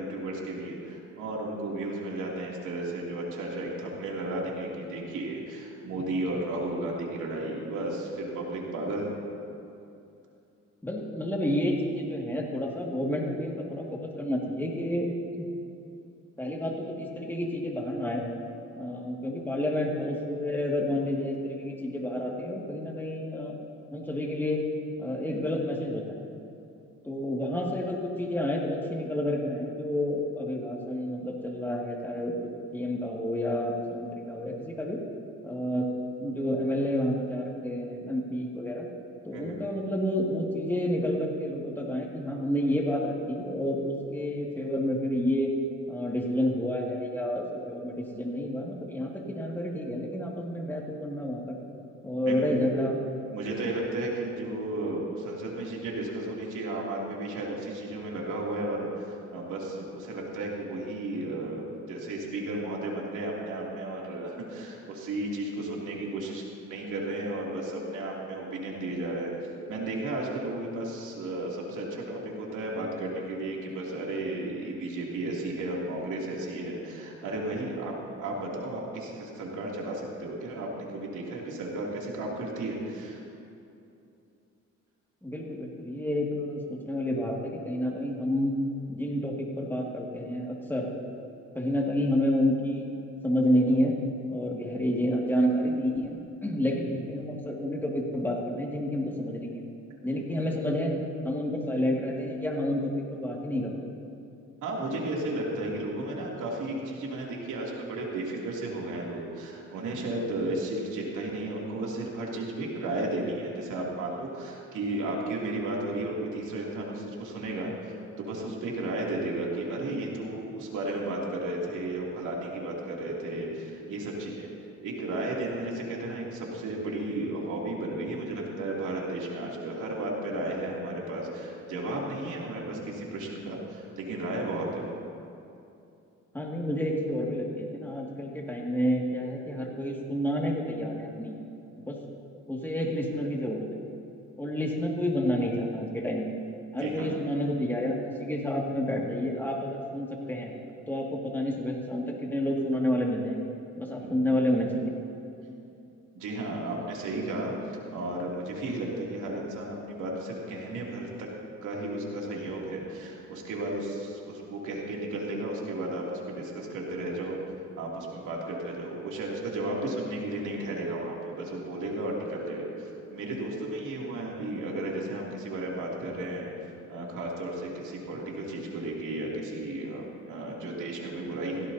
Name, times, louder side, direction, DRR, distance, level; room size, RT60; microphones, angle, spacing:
voice 1, 0.0-9.1 39.3-39.6 52.2-52.5 53.3-69.3 69.7-83.2 104.6-124.5 124.8-134.9 146.8-147.1 154.0-154.1 156.1-157.5 157.9-161.3 161.6-167.4 167.8-176.5 176.9-181.7, right 2 dB, 80° right, -3 dB, 2.8 m, -34 dB
voice 2, 10.8-15.1 15.4-15.5 16.4-18.2 18.8-23.6 23.9-24.6 25.0-26.2 27.0-35.0 35.4-35.9 36.2-38.9 39.2-45.5 45.9-51.6 52.0-53.0 85.2-88.5 88.9-90.9 91.5-92.9 93.2-93.9 94.3-99.6 100.0-100.9 101.2-103.7 136.3-141.3 141.8-142.0 142.5-143.7 144.4-146.3 146.7-150.5 150.9-153.5 153.8-154.9, equal, 5° left, -2 dB, 2.1 m, -29 dB
16.5 x 16.5 x 2.8 m, 2.7 s
cardioid pair, 90°, 30 cm